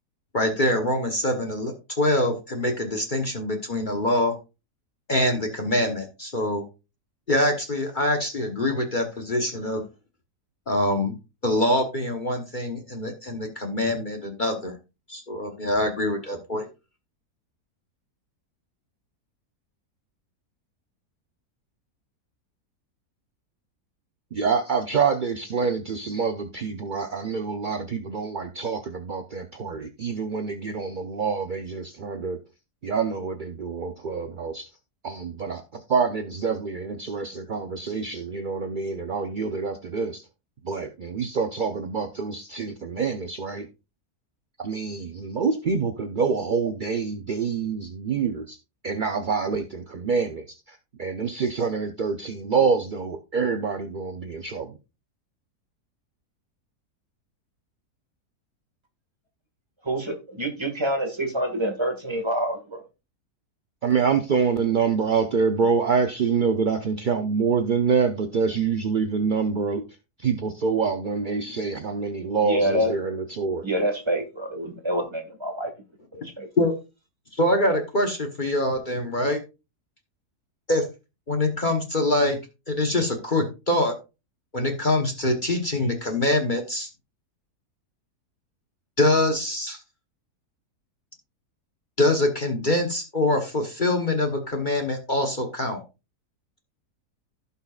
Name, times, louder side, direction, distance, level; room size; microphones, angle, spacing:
voice 1, 0.3-4.3 5.1-6.6 7.3-9.8 10.7-11.1 11.4-14.7 15.1-16.7 76.6-76.7 77.3-79.4 80.7-80.8 81.3-82.4 82.7-83.9 84.5-86.9 89.0-89.8 92.0-95.8, left 1 dB, 35° left, 1.1 m, -24 dB
voice 2, 24.3-32.4 32.8-34.7 35.0-40.2 40.6-43.7 44.6-48.6 48.8-54.8 63.8-69.8 70.2-73.7, right 5 dB, 55° right, 0.5 m, -26 dB
voice 3, 59.8-62.8 72.4-72.9 73.6-75.7 76.1-76.5, equal, 15° right, 1.7 m, -27 dB
15.5 x 5.6 x 2.4 m
omnidirectional pair, 1.7 m